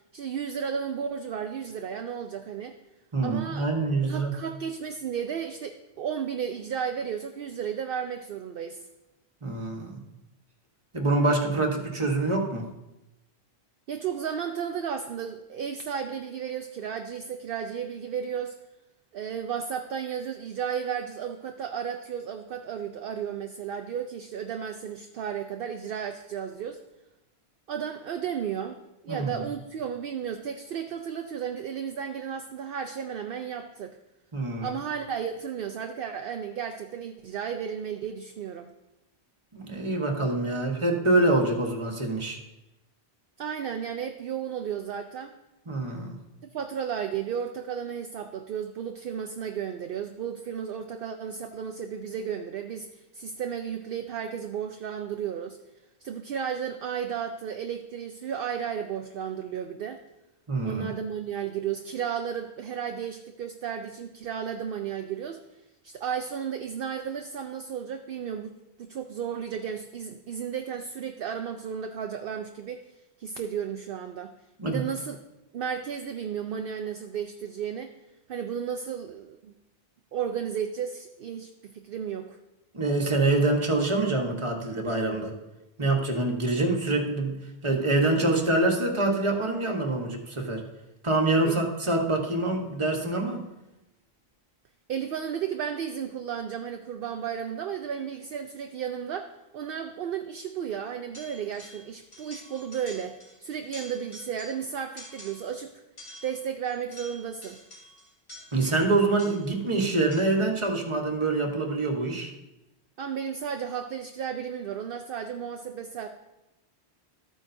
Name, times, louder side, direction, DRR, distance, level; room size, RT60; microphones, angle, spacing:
voice 1, 0.1-2.8 3.2-8.8 13.9-18.6 19.1-26.8 27.7-34.0 34.6-38.7 43.4-45.3 46.5-55.6 56.0-60.0 60.6-65.4 65.8-68.5 68.8-72.8 73.2-74.3 74.6-75.2 75.5-77.9 78.3-79.5 80.1-81.5 81.8-82.4 91.4-91.5 94.9-105.7 106.2-107.6 113.0-116.1, right 8 dB, 65° right, 6 dB, 0.7 m, -33 dB
voice 2, 3.1-4.3 9.4-10.0 10.9-12.7 29.1-29.4 34.3-34.7 39.5-42.4 45.7-46.2 60.5-60.9 74.6-74.8 82.7-85.3 85.8-87.3 87.6-90.6 91.0-93.4 108.5-112.3, right 2 dB, 30° right, 1 dB, 1.2 m, -25 dB
sound 1, 101.1-101.9 102.1-103.4 103.6-104.7 105.0-105.6 106.0-109.6 110.1-110.5, left 1 dB, 55° left, 2.7 m, -47 dB
13.0 x 8.5 x 2.7 m, 0.96 s
omnidirectional pair, 1.1 m